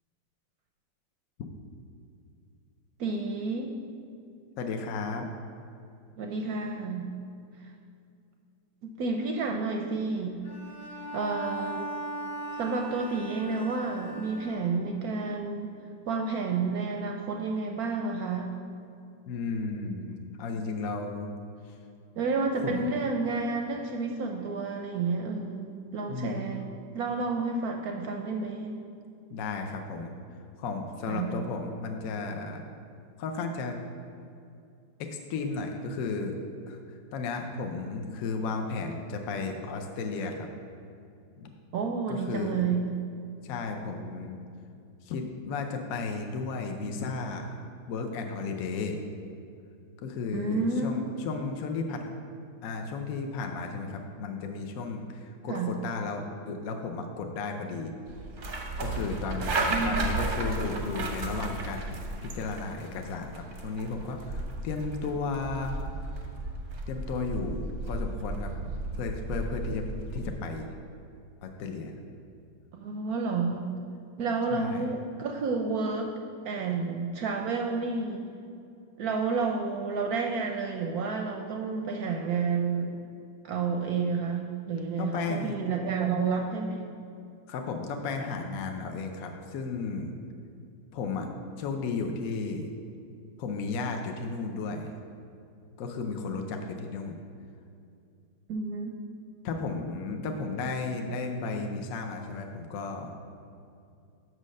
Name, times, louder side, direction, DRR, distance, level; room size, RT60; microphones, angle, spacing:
voice 1, 3.0-3.7 6.2-7.1 8.8-10.4 11.1-11.8 12.5-15.7 16.1-18.5 22.2-26.7 26.9-28.8 31.1-31.3 41.7-42.9 50.3-50.9 55.5-55.7 59.7-60.0 72.7-73.7 74.2-76.1 76.4-78.2 79.0-82.9 83.4-86.9 98.5-99.0, right 4 dB, 70° right, 2 dB, 0.9 m, -30 dB
voice 2, 4.6-5.3 19.3-21.4 21.6-21.7 22.5-22.9 26.1-26.5 29.3-30.2 30.6-32.6 33.2-33.8 35.0-36.4 36.7-40.5 41.4-41.5 42.1-42.6 43.4-44.4 45.0-49.0 50.0-52.0 52.6-57.9 58.8-59.6 59.8-61.8 62.2-65.8 66.9-68.7 69.0-70.7 71.4-72.0 74.5-74.9 85.0-85.6 87.5-90.1 90.9-91.3 91.6-92.7 93.4-94.9 95.8-97.2 99.4-103.2, left 4 dB, 70° left, 4 dB, 0.8 m, -34 dB
Bowed string instrument, 10.4-15.0, right 1 dB, 15° left, 0.5 m, -39 dB
sound 1, 58.1-70.3, right 2 dB, 50° right, 0.6 m, -34 dB
6.3 x 5.5 x 6.4 m, 2.5 s
omnidirectional pair, 2.0 m